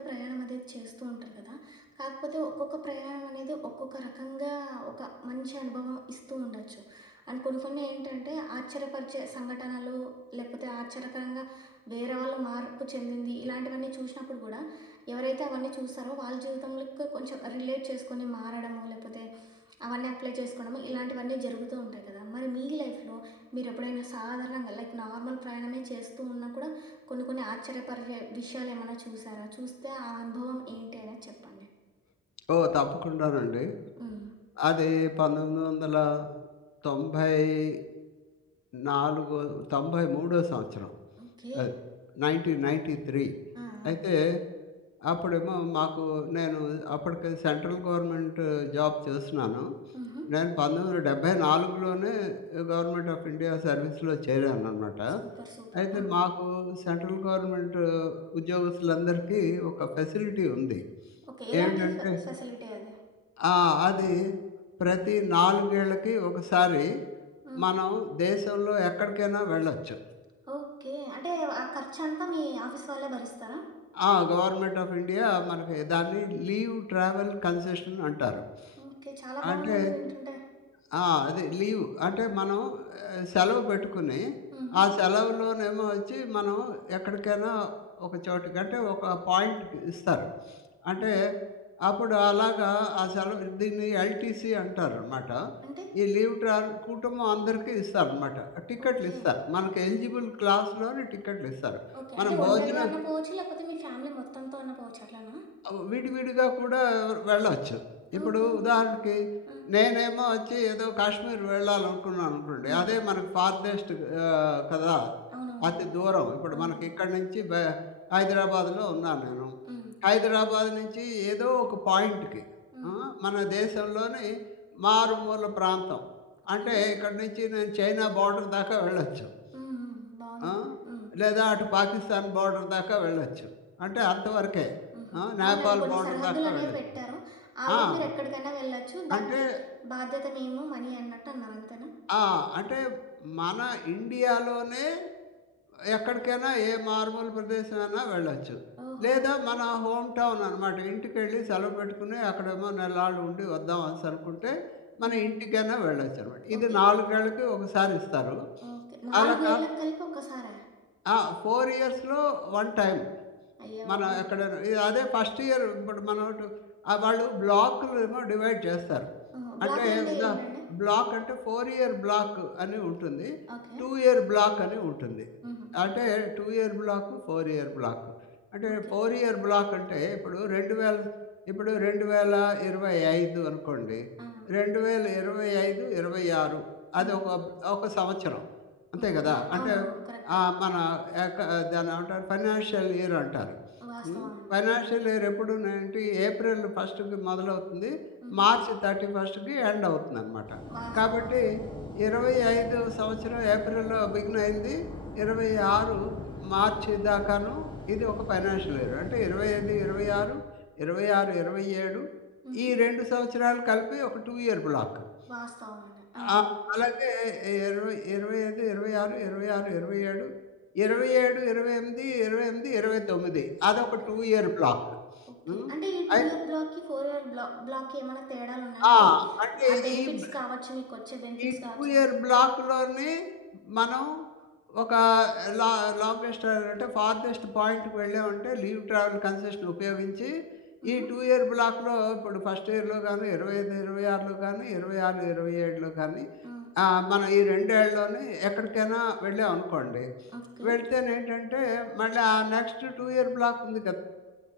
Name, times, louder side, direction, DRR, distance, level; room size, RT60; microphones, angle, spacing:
voice 1, 0.0-31.7 34.0-34.3 41.2-41.8 43.5-44.0 49.9-50.3 55.2-56.1 61.2-61.9 62.3-63.0 67.4-67.6 70.5-73.7 78.8-80.4 84.5-84.8 91.1-91.2 95.6-95.9 98.8-99.3 101.9-105.4 108.1-108.7 109.5-109.6 112.6-113.0 115.3-115.9 116.5-116.9 119.6-119.9 122.7-123.1 126.6-126.8 129.5-131.1 133.9-134.1 134.4-134.5 134.9-139.5 139.8-141.9 148.8-149.6 155.0-155.3 156.5-156.8 158.6-160.7 163.6-164.2 169.3-170.6 173.5-173.9 175.4-175.7 178.6-179.0 184.2-184.5 187.0-187.2 188.9-190.4 193.8-194.9 198.2-198.5 200.7-201.3 212.4-212.7 215.3-216.4 225.3-229.1 229.6-232.0 240.8-241.1 246.4-246.7 250.3-250.8, right 1 dB, 15° right, 0 dB, 3.1 m, -37 dB
voice 2, 32.5-33.7 34.6-36.4 36.8-37.8 38.7-40.9 41.5-41.7 42.2-43.3 43.8-44.4 45.0-49.7 50.3-55.2 55.7-60.8 61.5-62.2 63.4-64.4 64.8-67.0 67.6-70.0 73.9-78.4 79.4-79.9 80.9-84.4 84.7-87.7 88.0-90.3 90.8-91.3 91.8-95.5 95.9-101.8 102.2-102.9 105.6-107.8 108.1-109.3 109.6-115.1 115.6-117.8 118.1-119.5 120.0-122.4 122.8-124.4 124.7-126.0 126.5-129.3 130.4-130.8 131.1-133.5 133.8-134.7 135.1-136.7 137.7-138.0 139.1-139.6 142.1-143.0 143.2-145.1 145.7-148.6 149.0-154.6 155.0-158.5 159.1-159.6 161.0-163.1 163.8-166.5 166.8-169.1 169.6-170.4 170.7-173.4 173.8-175.3 175.7-177.9 178.5-181.1 181.5-184.1 184.5-186.6 186.9-188.4 188.9-189.8 190.2-193.5 194.0-198.0 198.3-200.6 200.9-201.6 201.9-204.8 205.1-210.4 210.8-212.1 212.5-215.0 216.1-220.3 220.7-224.8 225.5-225.7 226.1-226.2 228.8-230.3 231.4-233.3 233.7-234.3 234.7-240.4 240.8-246.3 246.8-250.1 250.6-253.9, left 7 dB, 65° left, 10 dB, 0.9 m, -27 dB
sound 1, 200.5-210.3, left 1 dB, 15° left, 2.6 m, -40 dB
16.5 x 8.8 x 3.4 m, 1.3 s
cardioid pair, 65°, 30 cm